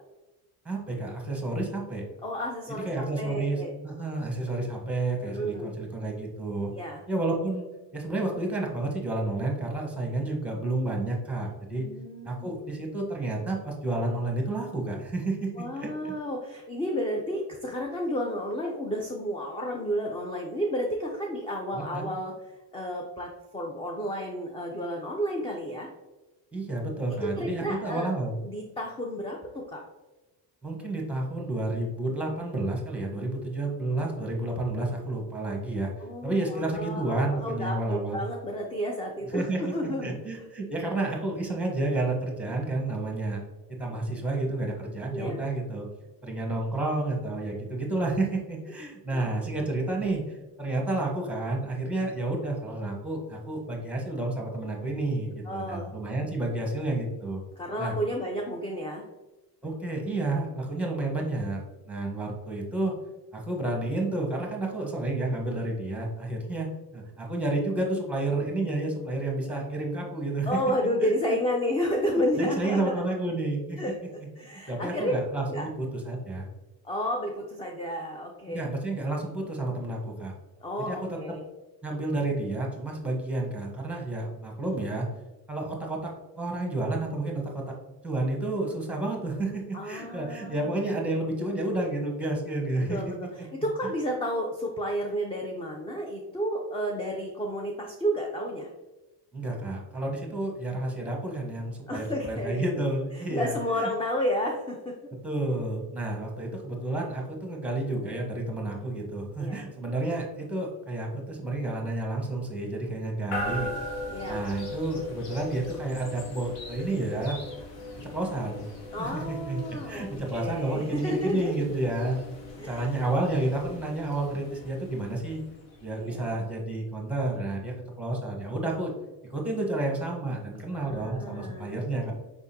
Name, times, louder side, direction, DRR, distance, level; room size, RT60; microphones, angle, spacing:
voice 1, 0.6-2.0 2.7-6.7 7.1-7.7 7.9-11.9 12.2-16.1 21.7-22.1 26.5-28.4 30.6-35.9 36.2-38.2 39.3-43.4 43.8-45.9 46.2-57.4 57.8-57.9 59.6-61.6 61.9-63.0 63.3-66.7 66.9-70.6 71.0-71.4 72.4-73.8 74.7-76.5 78.5-80.3 80.8-81.3 81.8-85.1 85.5-87.7 88.0-93.1 99.3-103.9 105.2-113.7 114.3-117.4 118.0-118.6 119.0-122.2 122.6-125.4 125.8-128.9 129.3-132.1, right 2 dB, 5° right, 0 dB, 1.2 m, -30 dB
voice 2, 2.2-3.7 5.2-5.7 6.7-7.0 11.8-12.5 15.6-22.3 22.7-25.9 27.1-28.1 28.4-29.8 36.0-40.1 45.1-45.4 49.1-49.4 55.5-55.9 57.6-59.0 70.5-73.0 73.8-75.1 75.5-75.7 76.8-78.8 80.6-81.4 89.7-90.7 92.8-98.7 101.9-102.6 103.2-105.0 109.4-109.6 114.1-114.5 118.9-121.6 122.6-122.9 126.0-126.4 130.7-131.9, equal, 10° left, 1 dB, 0.5 m, -31 dB
sound 1, 113.3-126.3, left 1 dB, 65° left, 1.3 m, -39 dB
5.2 x 3.5 x 2.8 m, 1.1 s
cardioid pair, 105°, 47 cm